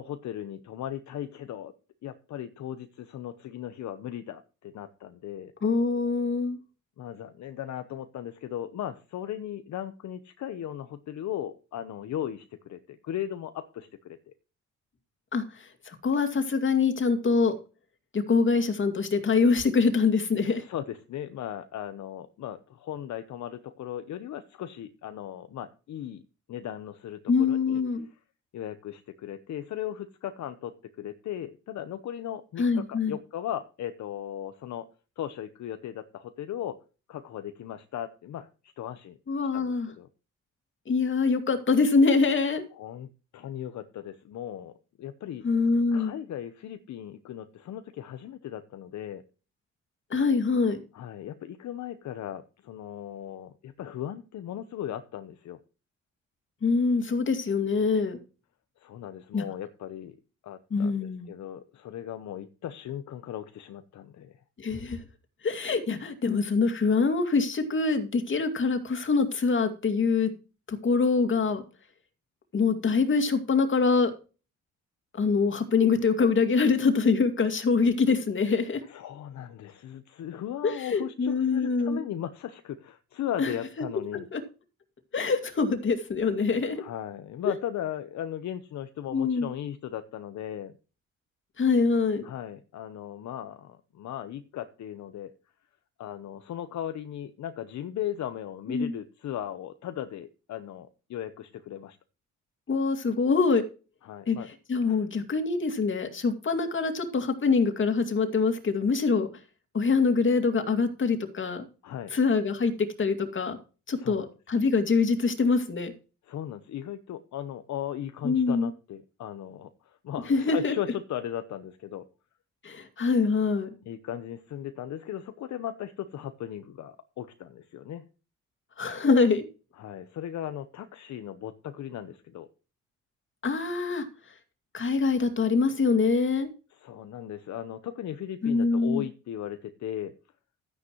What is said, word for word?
ホテルに泊まりたいけど、やっぱり当日その次の日は無理だってなったんで、うーん。まあ、残念だなと思ったんですけど、まあ、それにランクに近いようなホテルを、あの、用意してくれて、グレードもアップしてくれて。あ、そこはさすがにちゃんと旅行会社さんとして対応してくれたんですね。そうですね。まあ、あの、まあ、本来泊まるところよりは少し、あの、まあ、いい値段のするうところにーん。予約してくれて、それをふつかかん取ってくれて、ただ残りの3はい日間、4はい。日は、えっと、その当初行く予定だったホテルを確保できましたって、まあ、一安心うしたんですけわ、ど、いや、良かったですね。本当に良かったです。もう、やっぱりうーん。海外、フィリピン行くのってその時初めてだったので、はいはい。はい、やっぱ行く前から、その、やっぱり不安ってものすごいあったんですよ。うーん、そうですよね。そうなんです。いや、もうやっぱりあっうたんですけん。ど、それがもう行った瞬間から起きてしまったんで。いや、でもその不安を払拭できるからこそのツアーっていうところが、もうだいぶ初っ端からあの、ハプニングというか、裏切られたというか、衝撃ですね。そうなんです。つ不安を払う拭するたーん。めにまさしくツアーでやったのに、そうですよね。はい。まあ、ただ、あの、現地の人ももちろうん。んいい人だったので、はいはい。はい。あの、まあ、まあ、いいかっていうので、あの、その代わりに、なんかジンベエザメを見れうん。るツアーをタダで、あの、予約してくれました。わあ、すごい。はい。え、まあ、じゃあもう逆にですね、初っ端からちょっとハプニングから始まってますけど、むしろお部屋のグレードが上がったりとか、はい。ツアーが入ってきたりとか、ちょっそうなんです。と旅が充実してますね。そうなんです。意外と、あの、ああ、いい感じだなうん。って、あの、まあ、最初はちょっとあれだったんですけど、はいはい。いい感じに進んでたんですけど、そこでまた一つハプニングが起きたんですよね。はい。はい。それが、あの、タクシーのぼったくりなんですけど、ああ、海外だとありますよね。そうなんです。あの、特にフィリうピンだと多いーん。って言われてて、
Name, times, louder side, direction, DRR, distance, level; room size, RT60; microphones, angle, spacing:
voice 1, 0.0-1.7 2.0-5.5 7.0-14.3 20.4-26.2 26.5-28.2 28.5-34.9 35.2-36.8 37.1-39.2 39.5-40.1 42.7-43.1 43.3-45.4 45.9-49.2 50.9-55.6 58.8-60.1 60.4-64.4 78.9-84.3 86.8-90.7 92.2-95.3 96.0-102.0 104.0-104.5 104.8-105.1 111.8-112.1 113.9-114.3 116.3-122.1 123.8-128.0 129.8-132.5 136.8-140.1, left 11 dB, 65° left, 10 dB, 0.9 m, -37 dB
voice 2, 5.6-6.6 15.3-17.5 18.1-20.6 27.3-28.1 32.6-33.2 39.3-39.9 40.9-42.6 45.4-46.1 50.1-50.8 56.6-58.2 59.3-59.4 60.7-61.3 64.6-65.0 65.4-70.3 70.7-71.6 72.5-74.1 75.1-78.8 80.6-82.0 83.4-83.5 84.3-84.4 85.1-86.8 89.1-89.5 91.6-92.2 98.7-98.9 102.7-103.6 104.3-104.4 104.7-109.3 109.7-111.7 112.1-112.7 113.0-113.6 113.9-115.9 118.2-118.7 120.3-120.7 122.6-123.7 128.8-129.4 133.4-134.0 134.7-136.5 138.4-139.0, left 4 dB, 40° left, 7 dB, 2.3 m, -24 dB
12.5 x 9.8 x 3.1 m, 0.33 s
cardioid pair, 90°, 30 cm